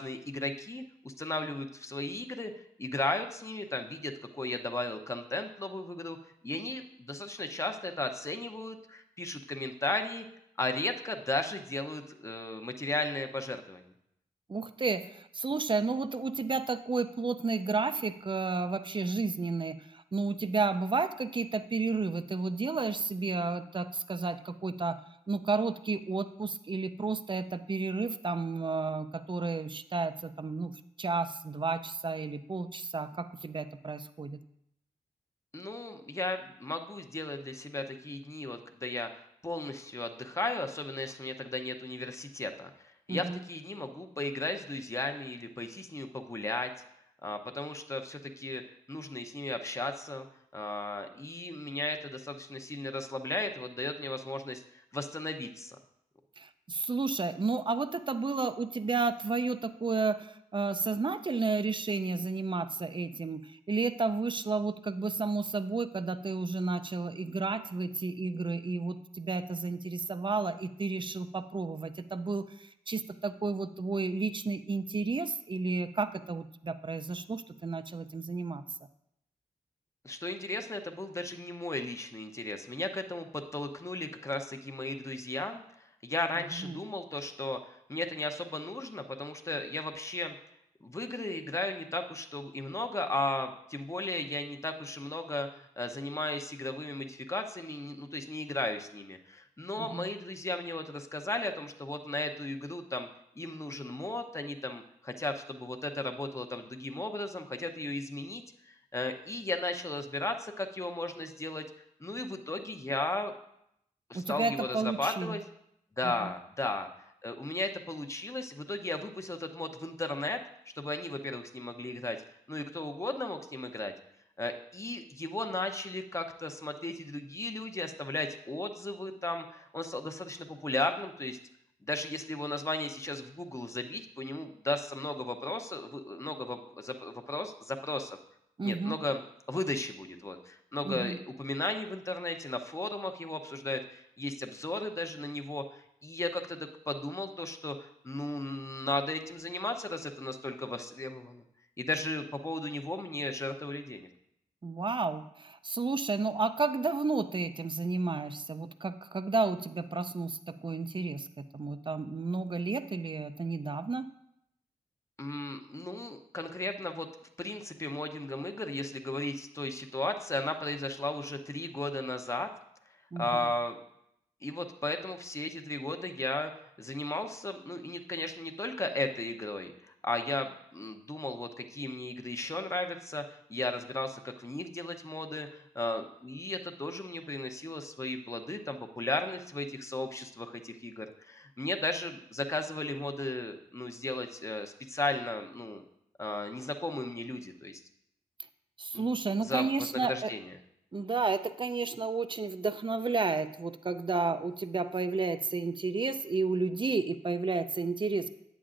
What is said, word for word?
игроки устанавливают в свои игры, играют с ними, там видят, какой я добавил контент новый в игру, и они достаточно часто это оценивают, пишут комментарии, а редко даже делают э, материальные пожертвования. Ух ты! Слушай, ну вот у тебя такой плотный график, э, вообще жизненный. Ну, у тебя бывают какие-то перерывы? Ты вот делаешь себе, э, так сказать, какой-то, ну, короткий отпуск или просто это перерыв там, э, который считается там, ну, в час, два часа или полчаса? Как у тебя это происходит? Ну, я могу сделать для себя такие дни, вот когда я полностью отдыхаю, особенно если у меня тогда нет университета. Я в Мгм. такие дни могу поиграть с друзьями или пойти с ними погулять, а, потому что все-таки нужно и с ними общаться, а, и меня это достаточно сильно расслабляет, и вот дает мне возможность восстановиться. Слушай, ну а вот это было у тебя твое такое э, сознательное решение заниматься этим, или это вышло вот как бы само собой, когда ты уже начал играть в эти игры, и вот тебя это заинтересовало, и ты решил попробовать? Это был чисто такой вот твой личный интерес, или как это у тебя произошло, что ты начал этим заниматься? Что интересно, это был даже не мой личный интерес. Меня к этому подтолкнули как раз-таки мои друзья. Я раньше Мгм. думал то, что мне это не особо нужно, потому что я вообще в игры играю не так уж что и много, а тем более я не так уж и много э, занимаюсь игровыми модификациями, не- ну то есть не играю с ними. Но Мгм. мои друзья мне вот рассказали о том, что вот на эту игру там им нужен мод, они там хотят, чтобы вот это работало там другим образом, хотят ее изменить. Э, и я начал разбираться, как его можно сделать. Ну и в итоге я У тебя стал это его разрабатывать. получилось. Мгм. Да, да, э, у меня это получилось. В итоге я выпустил этот мод в интернет, чтобы они, во-первых, с ним могли играть, ну и кто угодно мог с ним играть. Э, и его начали как-то смотреть и другие люди, оставлять отзывы там. Он стал достаточно популярным, то есть даже если его название сейчас в Google забить, по нему дастся много вопросов, вы- много воп- зап- вопрос, запросов. Нет, Мгм. много выдачи будет, вот. Много Мгм. упоминаний в интернете, на форумах его обсуждают, есть обзоры даже на него. И я как-то так подумал, то, что, ну, надо этим заниматься, раз это настолько востребовано. И даже по поводу него мне жертвовали денег. Вау! Слушай, ну а как давно ты этим занимаешься? Вот как, когда у тебя проснулся такой интерес к этому? Это много лет или это недавно? М, ну, конкретно вот в принципе моддингом игр, если говорить с той ситуации, она произошла уже три года назад. Мгм. А, и вот поэтому все эти три года я занимался, ну и не конечно, не только этой игрой, а я, м, думал, вот какие мне игры еще нравятся, я разбирался, как в них делать моды, а, и это тоже мне приносило свои плоды, там популярность в этих сообществах этих игр. Мне даже заказывали моды, ну, сделать, э, специально, ну, а, незнакомые мне люди, то есть, м, Слушай, ну, за конечно, э, вознаграждение. да, это, конечно, очень вдохновляет, вот когда у тебя появляется интерес, и у людей и появляется интерес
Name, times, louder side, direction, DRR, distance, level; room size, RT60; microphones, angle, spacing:
voice 1, 0.0-6.2 6.4-10.3 10.6-13.9 35.5-39.1 39.4-46.7 47.2-48.6 48.9-50.3 50.5-55.8 80.0-85.6 86.0-90.3 90.8-103.1 103.4-111.7 112.0-113.3 114.1-115.4 116.0-116.9 117.2-120.4 120.7-122.2 122.5-123.9 124.4-131.4 131.9-138.2 138.6-139.2 139.5-151.4 151.8-154.1 165.2-167.1 167.4-172.5 173.2-173.8 174.4-176.5 176.8-195.8 196.2-197.8 198.9-199.1 199.4-200.6, left 2 dB, 20° left, 5 dB, 0.8 m, -35 dB
voice 2, 14.5-25.0 25.3-30.7 31.0-34.4 43.1-43.4 56.4-63.4 63.7-72.4 72.9-78.6 86.6-86.8 99.8-100.0 114.1-115.4 116.0-116.3 138.6-139.0 140.8-141.2 154.6-164.1 173.1-173.5 198.8-200.3 200.9-208.3, right 4 dB, 35° right, 12 dB, 0.5 m, -32 dB
8.6 x 7.0 x 2.5 m, 0.78 s
cardioid pair, 40°, 15 cm